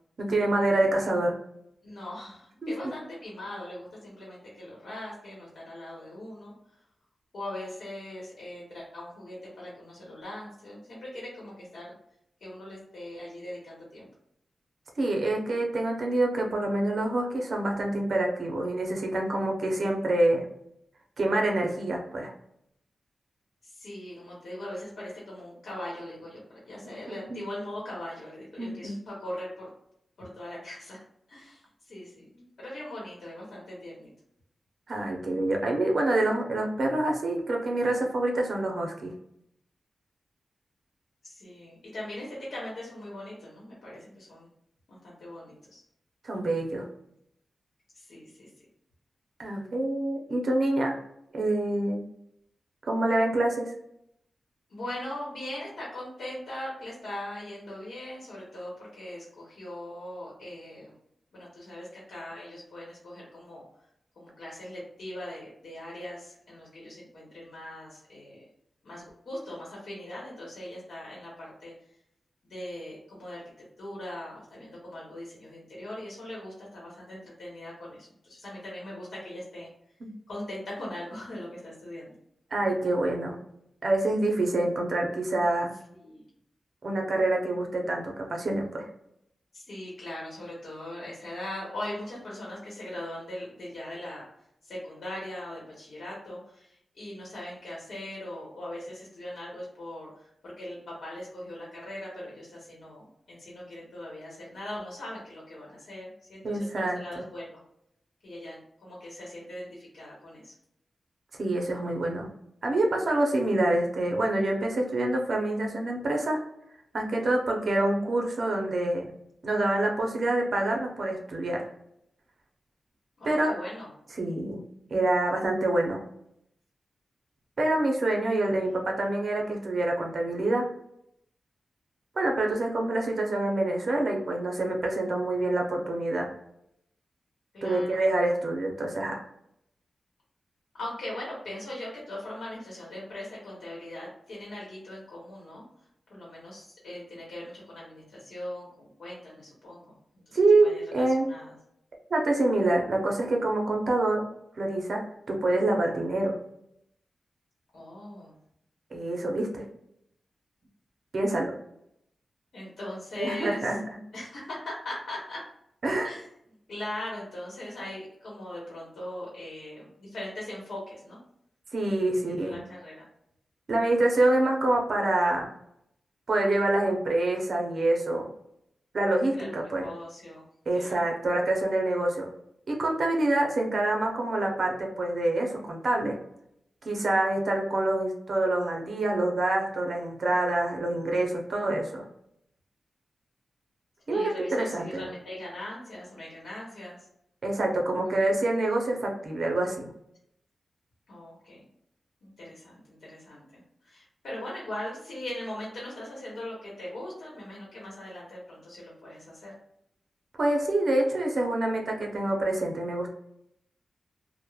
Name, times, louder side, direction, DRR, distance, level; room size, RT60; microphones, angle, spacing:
voice 1, 0.2-1.3 2.6-2.7 15.0-20.4 21.2-22.3 27.1-27.4 28.6-28.9 34.9-39.1 46.2-46.8 49.4-51.0 51.3-52.0 52.8-53.7 80.0-80.1 82.5-83.4 83.8-85.7 86.8-88.9 106.4-107.0 111.4-112.3 112.6-116.4 116.9-119.1 119.4-121.7 123.2-123.5 124.2-124.6 124.9-126.0 127.6-130.6 132.2-136.3 137.6-139.2 150.3-151.3 152.1-154.2 154.6-155.0 155.3-156.4 158.9-159.6 161.1-161.5 163.2-163.8 165.8-166.1 171.7-172.6 173.7-175.5 176.3-178.3 178.9-179.9 180.7-182.3 182.7-186.2 186.8-192.1 194.1-195.1 197.4-199.9 210.4-213.1, right 2 dB, 55° right, 1 dB, 0.6 m, -26 dB
voice 2, 1.8-6.8 7.3-11.9 12.4-14.1 23.6-29.7 30.2-31.0 31.3-34.1 41.2-44.5 44.9-45.8 47.9-48.5 54.7-61.0 61.3-63.6 64.2-68.5 68.8-71.7 72.4-73.4 73.8-79.7 80.3-82.1 86.0-86.2 89.5-94.3 94.6-107.6 108.2-110.5 123.2-123.9 128.6-129.0 137.5-138.0 140.7-145.6 146.1-151.5 157.7-158.4 162.5-163.7 164.1-165.4 166.0-166.2 166.7-171.2 172.1-173.1 179.3-180.4 180.7-181.0 194.1-197.1 198.0-198.3 201.1-201.6 202.2-209.5, left 1 dB, 75° left, -5 dB, 0.9 m, -40 dB
3.1 x 2.1 x 2.3 m, 0.77 s
wide cardioid pair, 130°, 0 cm